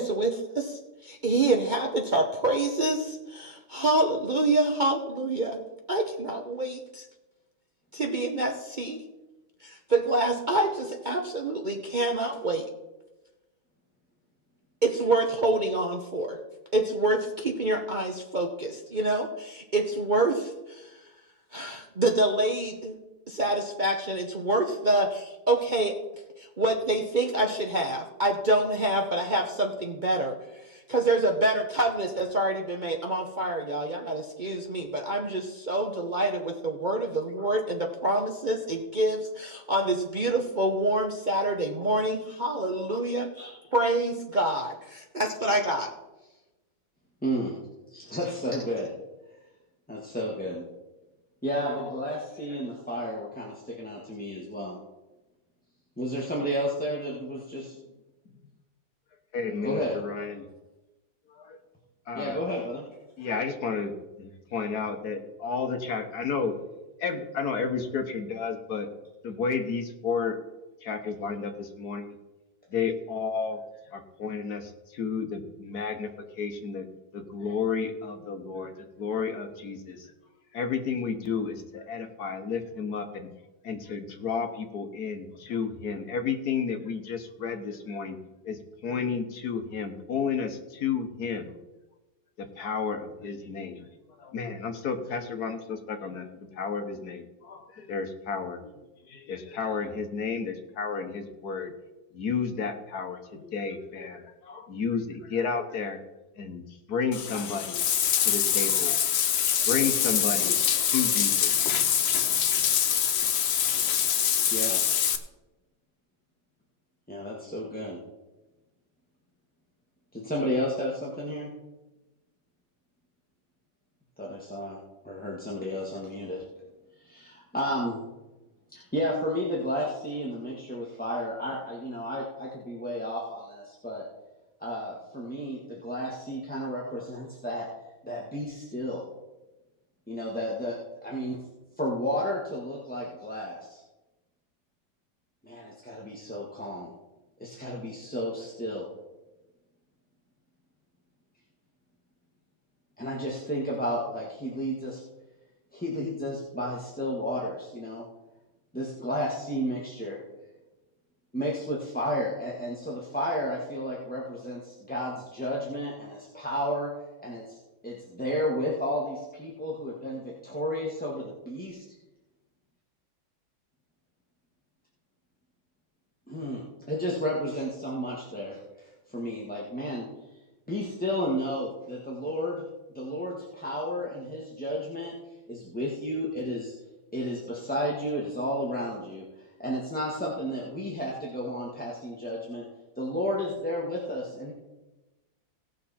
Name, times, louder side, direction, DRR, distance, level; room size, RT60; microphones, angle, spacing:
voice 1, 0.0-5.6 5.9-7.1 7.9-9.0 9.6-12.7 14.8-16.4 16.7-20.9 21.5-23.0 23.3-25.9 26.4-30.4 30.7-36.3 36.6-43.3 43.7-45.9, right 2 dB, 45° right, 1 dB, 0.6 m, -27 dB
voice 2, 47.2-47.5 47.9-48.9 49.9-50.6 51.4-54.8 56.0-57.7 59.6-60.0 62.1-62.8 114.5-114.8 117.1-118.0 120.1-121.5 124.2-124.8 125.0-126.4 127.0-128.0 128.7-134.0 134.6-137.7 138.0-139.0 140.1-140.8 141.0-141.4 141.8-143.8 145.4-146.9 147.4-148.9 153.0-155.0 155.7-158.0 158.7-160.2 161.3-166.9 167.2-167.6 167.8-171.8 176.3-180.1 180.7-182.7 182.9-185.1 185.5-186.7 187.1-192.6 192.9-194.5, equal, 5° left, -5 dB, 1.6 m, -32 dB
voice 3, 59.3-60.5 61.3-61.6 62.1-62.4 63.2-66.5 67.0-68.9 69.2-70.4 70.8-72.1 72.7-73.6 73.9-76.9 77.1-80.1 80.5-83.3 83.6-88.2 88.4-91.5 92.4-93.9 94.2-98.7 99.1-101.7 102.1-106.0 106.4-107.8 108.2-109.2 109.6-110.5 110.8-111.7 112.2-112.4, left 5 dB, 60° left, 6 dB, 1.5 m, -32 dB
Bathtub (filling or washing), 107.1-115.2, left 9 dB, 85° left, 1.6 m, -24 dB
17.5 x 6.4 x 4.3 m, 1.0 s
omnidirectional pair, 2.1 m